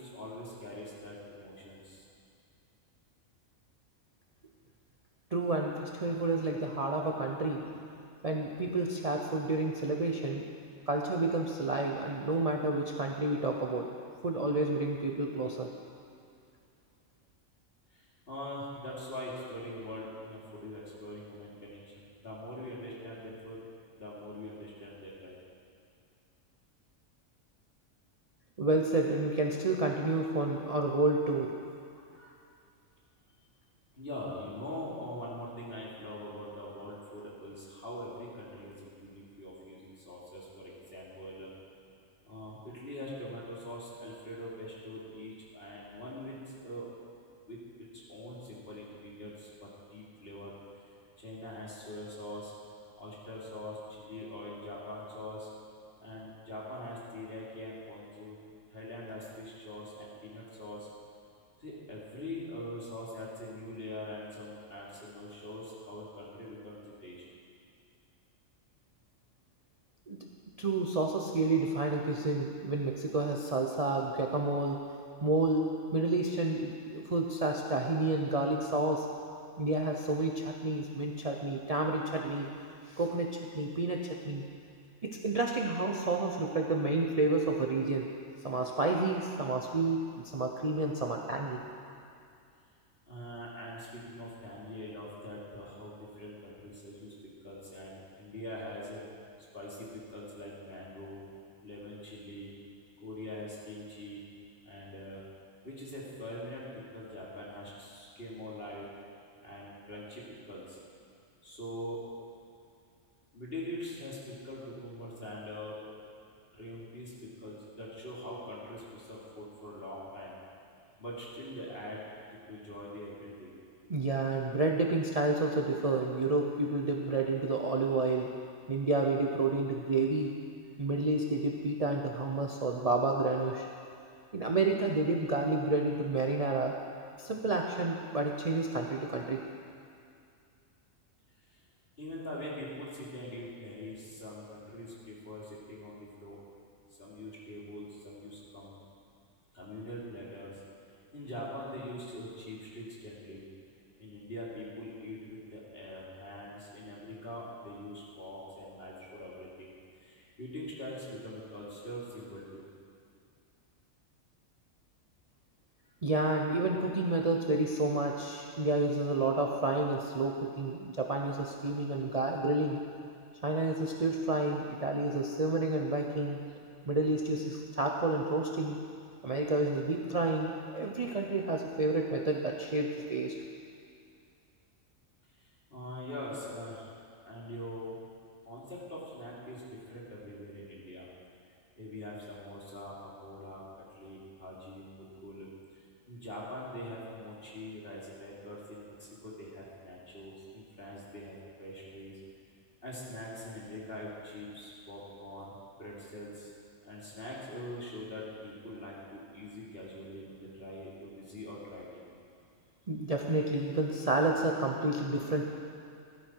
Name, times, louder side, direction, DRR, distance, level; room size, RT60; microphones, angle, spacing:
voice 1, 0.0-2.1 17.9-23.6 23.9-25.4 31.9-32.4 33.9-41.5 42.2-46.9 47.5-47.6 48.1-50.9 51.2-52.5 53.0-55.5 56.0-58.4 58.7-60.9 61.6-67.2 93.1-97.1 97.4-99.0 99.5-101.2 101.6-102.5 103.0-104.2 104.6-105.2 105.6-106.6 106.9-108.9 109.4-110.8 111.4-112.0 113.3-115.8 116.5-120.3 121.0-122.0 122.3-123.6 141.5-141.6 142.0-146.4 147.0-148.8 149.5-150.6 150.9-153.4 154.0-159.7 160.0-162.6 185.4-186.9 187.2-187.9 188.4-191.1 191.8-195.5 195.7-202.1 202.8-206.5 206.8-212.0, left 1 dB, 45° left, -6 dB, 3.1 m, -43 dB
voice 2, 5.3-7.8 8.2-10.4 10.9-13.9 14.2-15.7 28.6-31.5 70.1-70.2 70.6-74.8 75.2-79.1 79.6-82.5 82.9-84.4 85.0-88.1 88.4-91.6 123.9-128.3 128.7-130.3 130.8-133.7 134.3-136.7 137.2-139.5 166.0-172.8 173.4-176.4 176.8-178.8 179.2-183.4 212.9-215.4, right 2 dB, 35° right, 0 dB, 0.7 m, -30 dB
15.5 x 12.5 x 4.6 m, 2.4 s
omnidirectional pair, 1.4 m